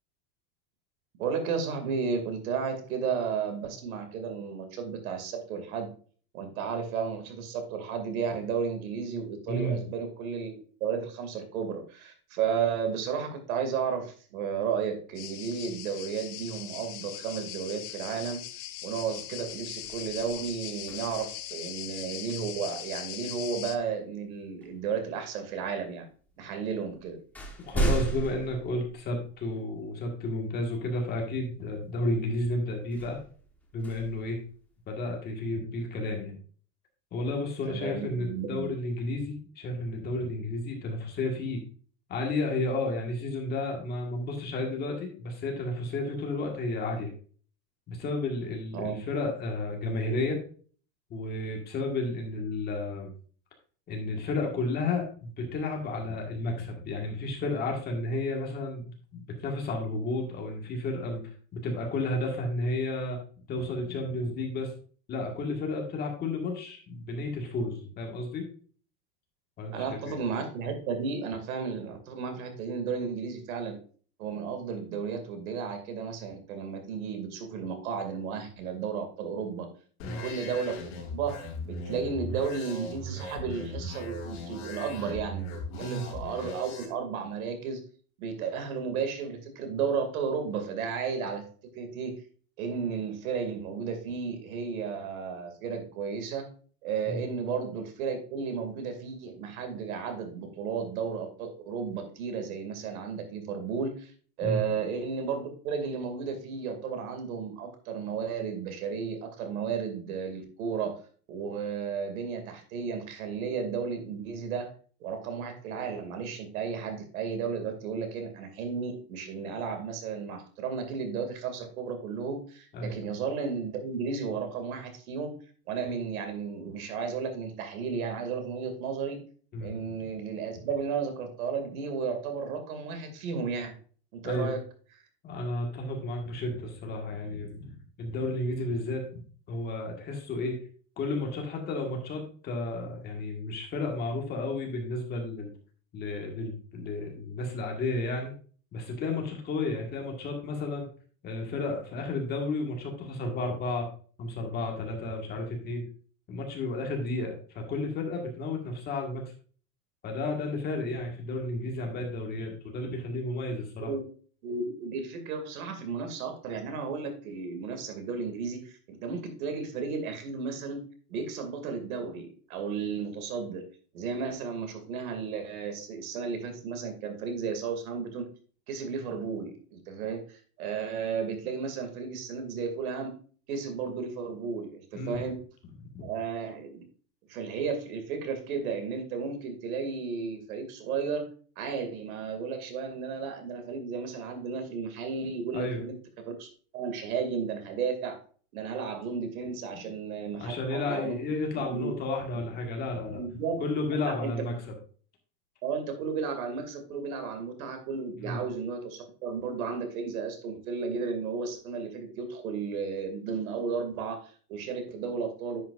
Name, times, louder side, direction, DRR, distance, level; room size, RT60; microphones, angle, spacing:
voice 1, 1.2-5.9 6.3-18.4 18.8-26.1 26.4-27.2 37.7-38.7 48.7-49.0 69.7-73.8 74.2-79.7 80.2-81.4 81.7-85.5 85.8-87.8 88.2-91.4 91.7-92.1 92.6-96.5 96.8-104.1 104.4-110.9 111.3-114.7 115.0-125.3 125.7-129.2 129.6-133.7 134.1-134.6 163.8-164.1 164.4-170.8 171.1-173.6 173.9-178.3 178.7-183.2 183.5-185.4 186.0-186.8 187.3-191.3 191.6-195.9 196.2-198.2 198.5-201.2 201.6-201.9 203.1-203.6 203.9-204.3 205.6-215.6, right 6 dB, 75° right, 6 dB, 2.5 m, -33 dB
voice 2, 9.5-9.8 27.7-33.2 33.7-34.4 34.9-36.4 37.1-41.6 42.1-47.1 47.9-50.4 51.1-53.1 53.9-61.2 61.5-63.2 63.5-64.7 65.1-68.5 69.6-70.1 80.0-80.2 85.8-86.0 97.1-97.2 104.4-104.6 122.7-123.0 129.5-129.7 134.2-134.5 135.2-140.6 141.0-145.5 145.9-148.3 148.7-150.9 151.2-153.9 154.2-155.8 156.3-159.3 160.0-163.9 184.9-185.2 185.9-186.1 195.5-195.8 200.4-203.2 203.6-204.5 208.2-208.4, left 2 dB, 20° left, 1 dB, 1.7 m, -32 dB
sound 1, 15.1-23.8, left 13 dB, 85° left, 1.2 m, -40 dB
sound 2, 18.8-19.0 19.4-21.5 23.6-23.8 24.6-25.4 26.3-26.4 26.8-29.6 30.1-30.2 32.8-35.0, right 3 dB, 5° left, 0.9 m, -35 dB
sound 3, 80.0-86.8, left 1 dB, 50° left, 3.9 m, -39 dB
10.5 x 7.9 x 2.5 m, 0.42 s
supercardioid pair, 175°, 43 cm